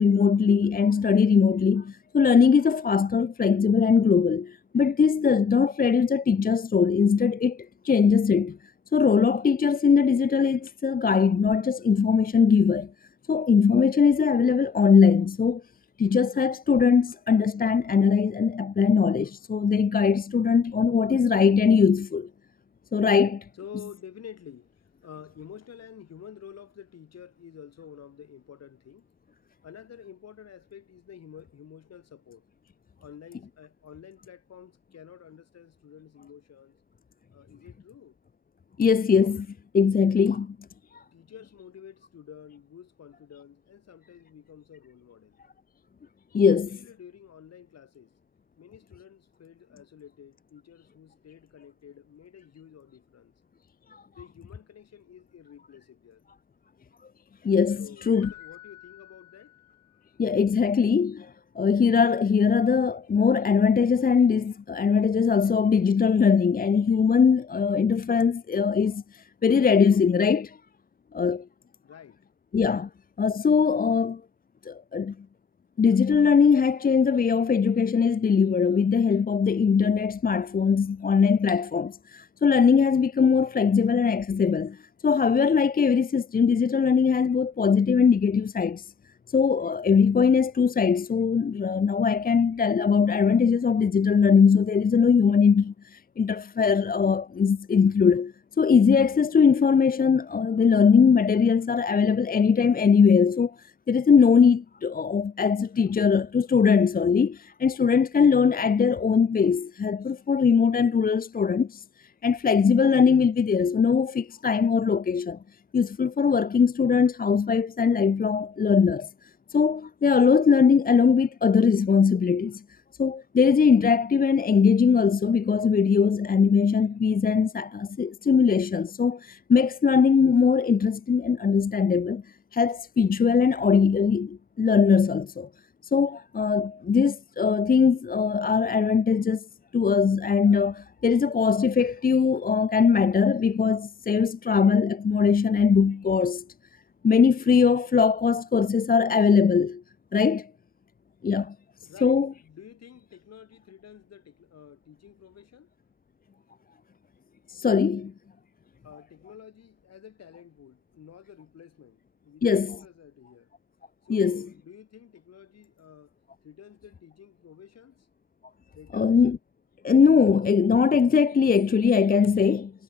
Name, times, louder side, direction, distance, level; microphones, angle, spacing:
voice 1, 0.0-8.6 8.9-12.9 13.3-15.6 16.0-22.3 22.9-23.5 38.8-39.5 39.7-40.6 40.9-41.0 46.3-46.8 53.9-54.0 57.4-58.3 60.2-70.6 71.1-71.5 72.5-72.9 73.2-74.2 74.6-75.1 75.8-88.9 89.3-115.4 115.7-119.1 119.5-122.6 123.0-132.2 132.5-135.5 135.9-139.5 139.7-146.4 147.0-149.8 150.1-150.5 151.2-151.5 152.0-152.3 157.5-158.1 162.4-162.8 164.1-164.5 168.9-169.4 169.8-172.7, left 6 dB, 30° left, 0.8 m, -21 dB
voice 2, 23.6-24.7 25.0-29.1 29.6-32.4 33.0-36.8 37.3-38.2 41.1-45.4 46.8-48.1 48.6-53.3 54.1-56.2 57.8-59.5 71.8-72.2 151.8-155.7 158.8-163.5 164.0-166.1 166.4-168.1 168.7-169.2, left 8 dB, 55° left, 5.1 m, -49 dB
Keyboard (musical), 58.2-60.2 63.4-63.6, left 14 dB, 85° left, 2.7 m, -50 dB
cardioid pair, 90°, 30 cm